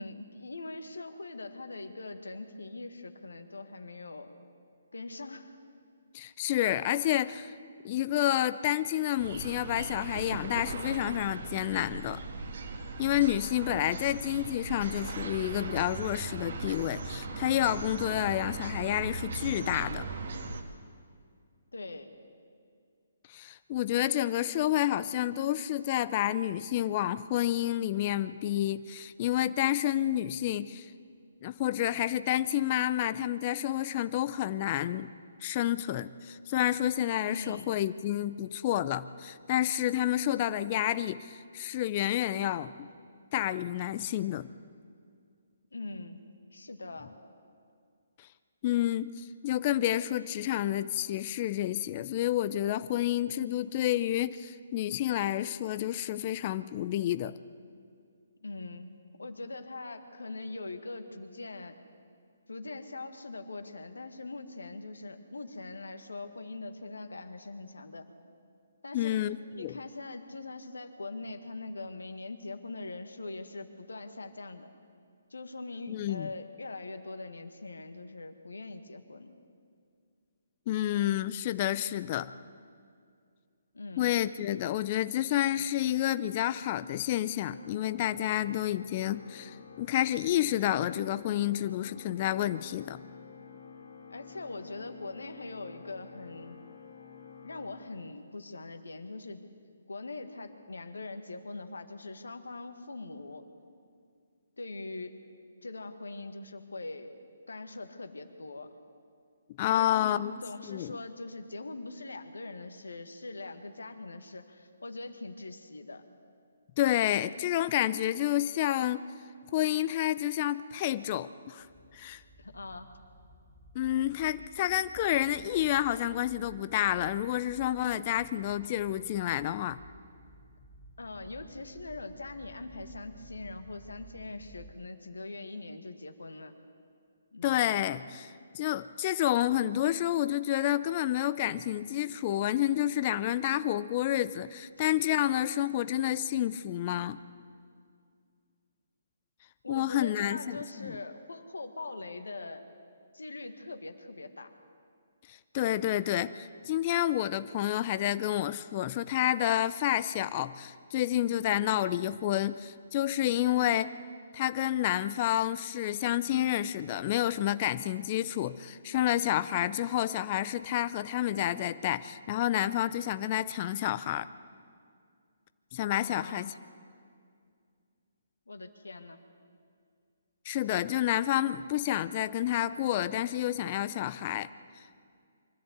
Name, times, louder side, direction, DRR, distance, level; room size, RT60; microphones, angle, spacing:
voice 1, 0.0-4.3 4.9-5.5 21.7-22.1 37.3-37.7 45.7-46.2 46.5-47.2 58.4-61.8 62.5-68.1 68.8-69.2 69.6-74.7 75.3-79.4 83.7-84.2 94.1-96.6 97.4-99.5 99.9-103.4 104.6-105.2 105.6-107.1 107.5-108.7 109.7-116.0 122.4-122.9 131.0-136.5 137.3-137.9 149.6-152.7 153.1-154.5 176.0-176.5 178.5-179.2, left 3 dB, 80° left, 7 dB, 1.7 m, -42 dB
voice 2, 6.1-7.5 7.8-12.2 13.0-20.1 23.3-30.9 31.4-35.1 35.4-42.9 43.3-44.5 48.6-57.3 68.9-69.7 75.9-76.3 80.7-82.3 84.0-93.0 109.6-110.3 110.7-110.9 116.8-119.0 119.5-121.7 121.9-122.2 123.7-129.8 137.4-147.2 149.7-150.9 155.3-163.9 164.3-174.3 175.7-176.5 180.5-184.5, left 13 dB, 35° left, 14 dB, 0.5 m, -29 dB
sound 1, 9.2-20.6, right 3 dB, 60° right, 2.1 m, -38 dB
Organ, 87.4-98.6, left 5 dB, 65° left, 3.0 m, -50 dB
sound 2, 121.6-134.7, right 2 dB, 10° right, 2.5 m, -54 dB
24.0 x 13.5 x 8.2 m, 2.2 s
figure-of-eight pair, 140°, 0 cm